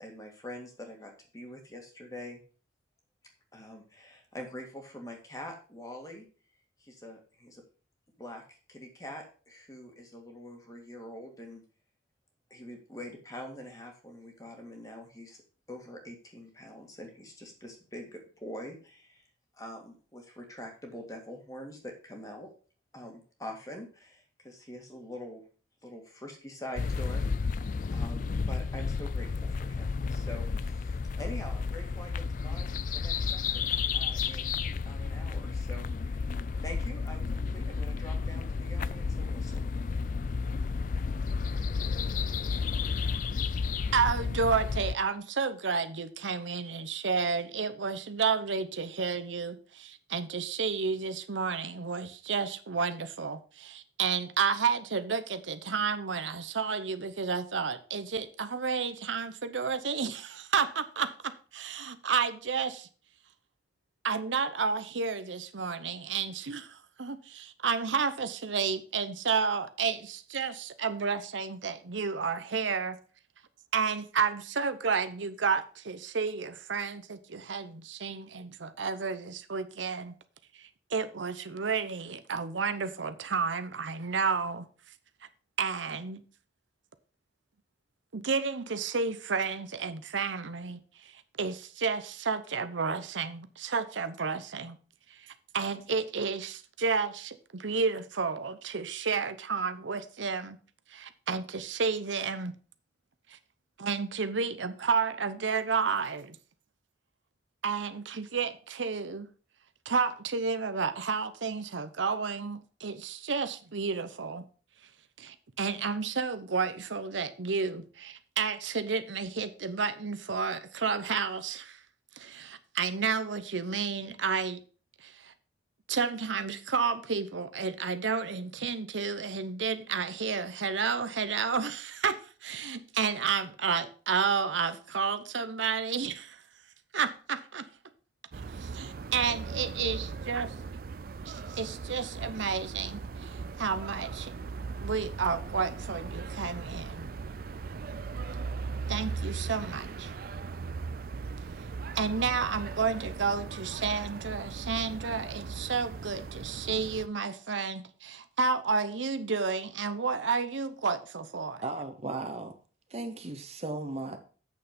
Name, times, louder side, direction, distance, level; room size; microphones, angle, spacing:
voice 1, 0.0-2.4 3.5-6.3 6.8-7.6 8.2-11.6 12.5-15.4 15.7-19.3 19.5-22.5 22.9-25.4 25.8-36.2 36.6-39.7, left 1 dB, 20° left, 2.0 m, -45 dB
sound 1, 26.8-44.9, left 5 dB, 45° left, 0.3 m, -32 dB
voice 2, 43.9-62.9 64.0-73.0 73.7-80.2 80.5-84.7 85.6-86.2 88.1-94.8 95.1-100.6 100.9-102.5 103.3-103.4 103.8-106.4 107.6-109.3 109.9-114.5 115.2-121.8 122.2-124.6 125.0-125.3 125.9-136.4 136.9-137.7 138.6-140.6 141.2-144.3 144.8-147.1 148.9-150.1 151.9-161.6, right 5 dB, 90° right, 0.8 m, -31 dB
sound 2, 138.3-157.1, right 4 dB, 50° right, 0.4 m, -39 dB
voice 3, 161.6-162.5 162.9-164.2, right 2 dB, 35° right, 1.0 m, -36 dB
8.2 x 6.8 x 5.2 m
head